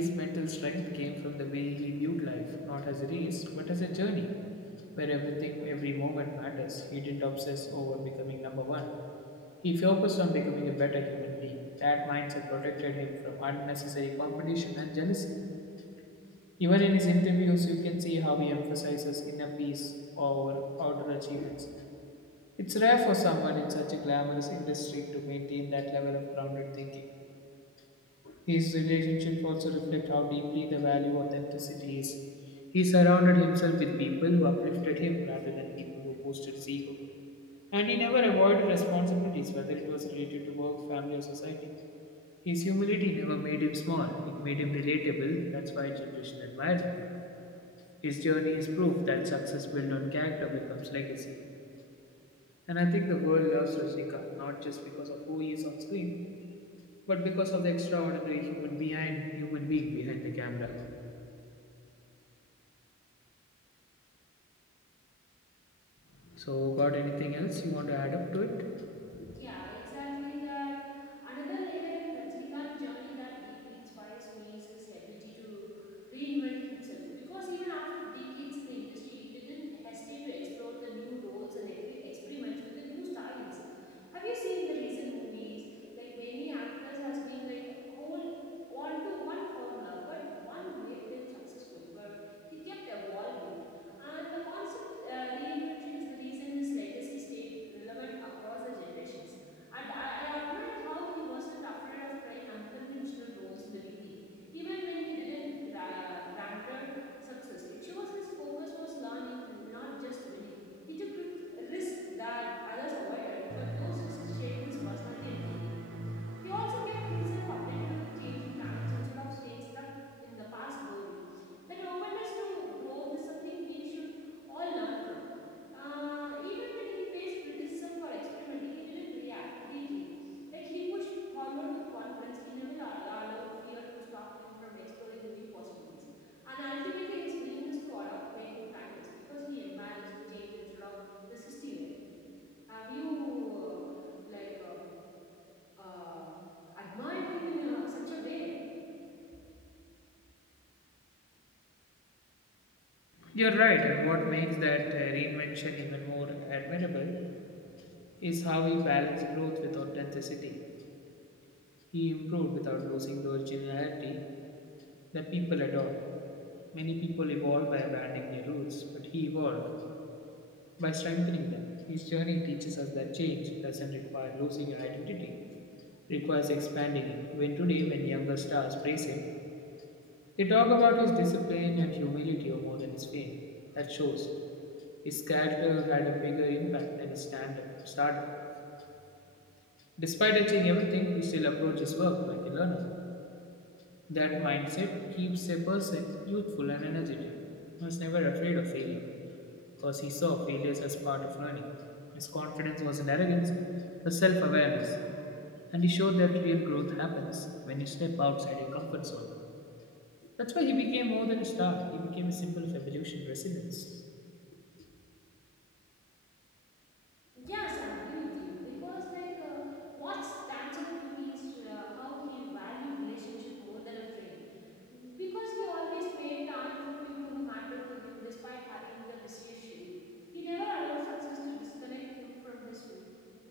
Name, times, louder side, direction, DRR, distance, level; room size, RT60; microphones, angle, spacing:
voice 1, 0.0-4.4 5.0-8.9 9.6-15.3 16.6-21.6 22.6-27.0 28.2-32.2 32.7-37.0 37.7-41.6 42.4-46.9 48.0-51.3 52.7-56.2 57.1-60.8 66.3-68.6 69.1-69.3 153.2-157.2 158.2-160.6 161.9-164.2 165.1-166.0 166.7-169.6 170.8-171.6 171.9-175.3 176.1-179.2 180.4-183.3 183.8-184.3 185.0-188.2 190.0-192.8 194.1-197.3 197.8-199.0 199.8-201.6 202.1-203.5 204.0-205.0 205.7-209.3 210.4-214.0, left 2 dB, 70° left, 5 dB, 1.1 m, -31 dB
voice 2, 69.2-88.4 88.7-92.2 92.5-104.2 104.5-110.6 110.9-115.7 116.4-125.3 125.7-136.1 136.4-141.9 142.7-144.9 145.8-146.4 146.8-148.6 217.3-224.6 224.9-230.0 230.3-233.0, left 1 dB, 15° left, -6 dB, 3.6 m, -41 dB
sound 1, 113.5-119.1, right 1 dB, 65° right, 0.7 m, -39 dB
12.5 x 8.2 x 7.8 m, 3.0 s
head